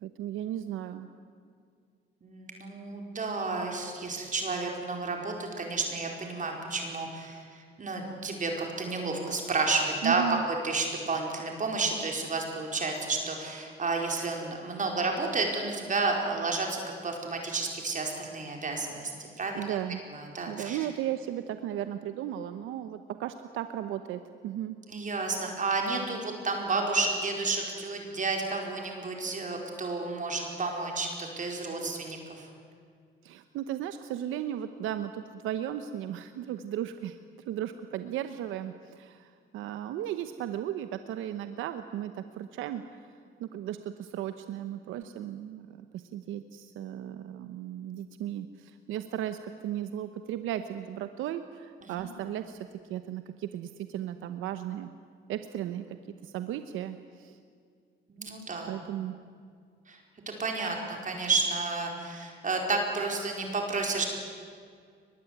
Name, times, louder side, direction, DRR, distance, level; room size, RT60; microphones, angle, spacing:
voice 1, 0.0-1.1 10.0-10.4 19.5-20.0 20.5-24.7 33.2-52.6 52.9-54.9 55.3-56.0 56.2-57.4 58.7-59.2, right 11 dB, 90° right, 10 dB, 1.0 m, -36 dB
voice 2, 2.2-19.1 19.4-19.8 20.1-20.8 24.9-32.5 51.8-52.1 58.1-58.7 59.9-60.0 60.4-64.1, right 3 dB, 40° right, 1 dB, 4.7 m, -31 dB
23.0 x 20.5 x 9.5 m, 2.1 s
cardioid pair, 90°, 20 cm